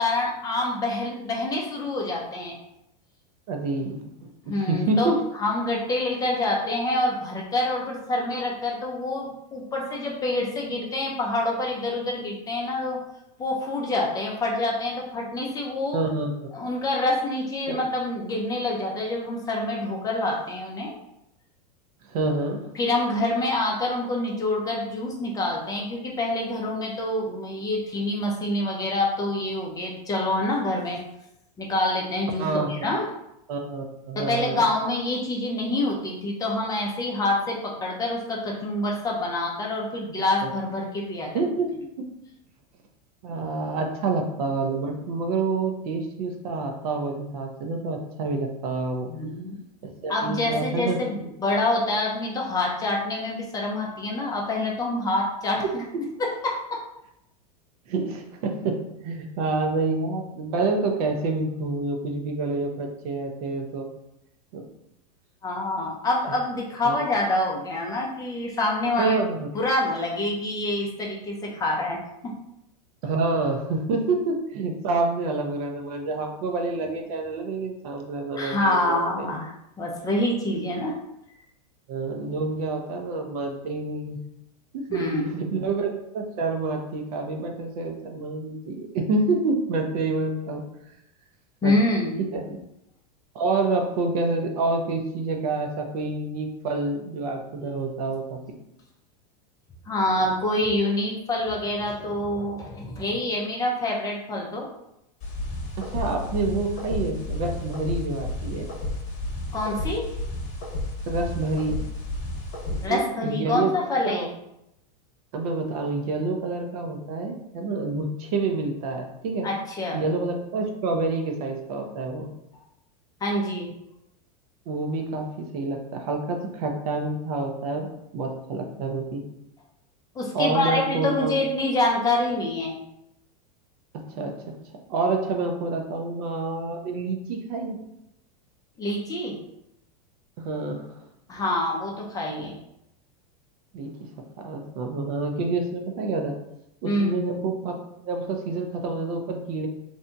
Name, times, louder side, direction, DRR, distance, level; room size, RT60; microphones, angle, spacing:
voice 1, 0.0-2.6 4.5-13.0 13.4-16.0 16.5-20.9 22.8-31.0 31.6-33.1 34.2-41.3 49.1-49.5 50.1-55.8 56.2-56.8 65.4-69.2 69.5-72.3 78.4-79.5 79.8-81.0 84.9-85.6 91.6-92.2 97.6-97.7 99.9-104.7 109.5-110.1 112.8-114.3 119.4-120.0 123.2-123.7 130.2-132.7 138.8-139.3 141.3-142.6 146.8-147.1, left 2 dB, 15° left, -1 dB, 0.4 m, -26 dB
voice 2, 3.5-5.2 15.9-16.5 17.7-17.8 22.1-22.7 32.4-32.7 33.5-34.6 40.4-40.5 41.3-41.7 42.0-42.1 43.2-49.1 49.8-51.3 55.6-55.7 57.9-63.9 64.5-64.6 66.8-67.0 69.0-69.5 73.0-79.3 81.9-84.2 84.7-85.0 85.4-90.6 91.6-91.7 92.2-92.5 93.3-98.6 105.8-108.7 111.1-111.8 112.7-113.7 114.1-114.2 115.3-119.5 119.9-122.3 124.7-129.2 130.3-131.3 133.9-134.3 134.9-137.8 140.4-140.8 143.7-143.9 144.4-146.4 146.8-147.8 148.0-149.7, right 3 dB, 65° right, 4 dB, 0.5 m, -28 dB
sound 1, 105.2-112.9, left 1 dB, 35° left, 0.8 m, -32 dB
2.7 x 2.7 x 2.2 m, 0.82 s
supercardioid pair, 130°, 21 cm